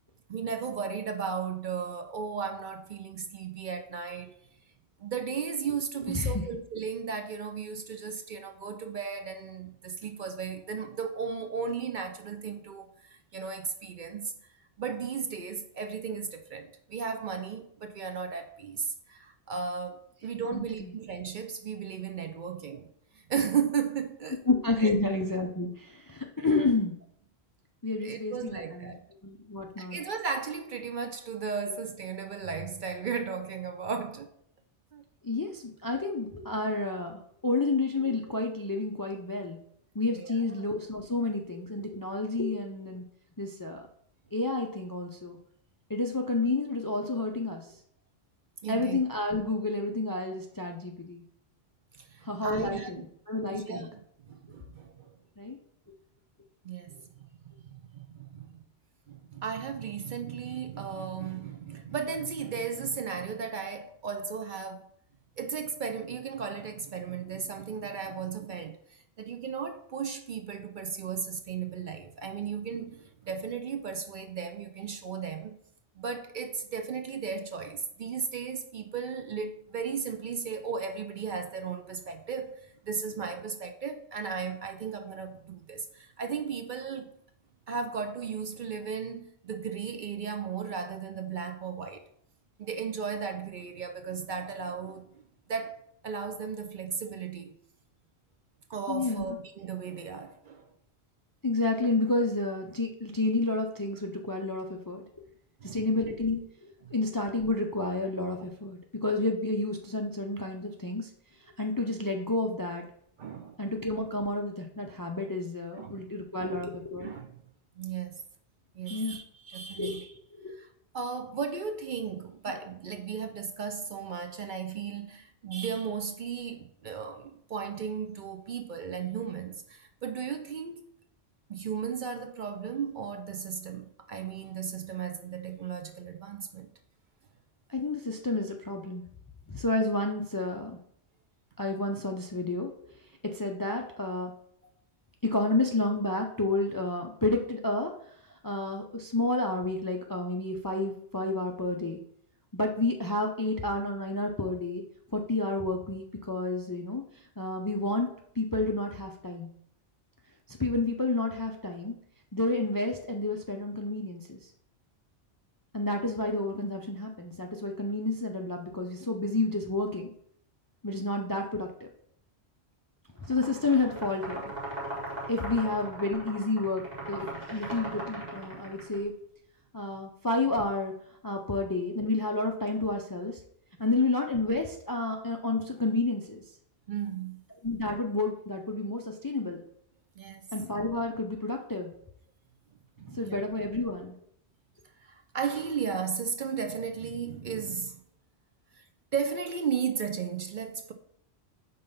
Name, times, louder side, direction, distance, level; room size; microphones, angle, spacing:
voice 1, 0.3-4.3 5.0-14.3 14.8-22.9 23.1-24.4 24.8-24.9 28.0-29.0 29.8-34.3 34.9-35.0 40.2-40.7 48.6-49.0 52.0-52.9 53.5-54.0 54.3-55.2 56.6-58.6 59.1-64.9 65.4-75.5 76.0-87.1 87.7-92.0 92.6-95.1 95.5-97.6 98.7-100.7 105.6-105.8 106.8-106.9 113.2-113.6 115.7-115.9 116.4-116.6 117.0-117.3 117.8-118.2 118.7-120.1 120.5-120.7 120.9-130.8 131.5-136.7 186.9-187.4 190.2-190.4 193.0-193.4 195.0-198.0 198.7-198.8 199.1-200.9, right 6 dB, 55° right, 0.6 m, -35 dB
voice 2, 6.1-6.4 20.5-20.9 24.5-27.0 27.8-28.9 29.2-30.0 35.2-39.6 39.9-43.0 43.4-43.8 44.3-45.4 45.9-47.7 48.7-51.2 52.2-53.0 53.3-53.9 55.4-55.6 98.9-99.2 101.4-105.0 105.6-106.4 106.9-111.1 111.6-112.8 113.6-117.1 118.9-119.2 119.8-119.9 120.4-120.5 122.5-122.6 137.7-139.0 139.5-140.7 141.6-142.7 143.2-144.3 145.2-147.9 148.4-152.0 152.5-154.8 155.1-157.0 157.4-159.5 160.5-162.0 162.3-164.5 165.7-170.1 170.8-171.9 173.3-174.5 175.3-176.8 177.1-179.1 179.7-180.9 181.2-183.4 183.8-186.4 187.6-189.6 190.5-191.9 193.1-194.1, left 2 dB, 30° left, 0.4 m, -30 dB
sound 1, 173.2-179.0, right 1 dB, 40° right, 2.0 m, -39 dB
5.4 x 4.0 x 5.5 m
omnidirectional pair, 1.1 m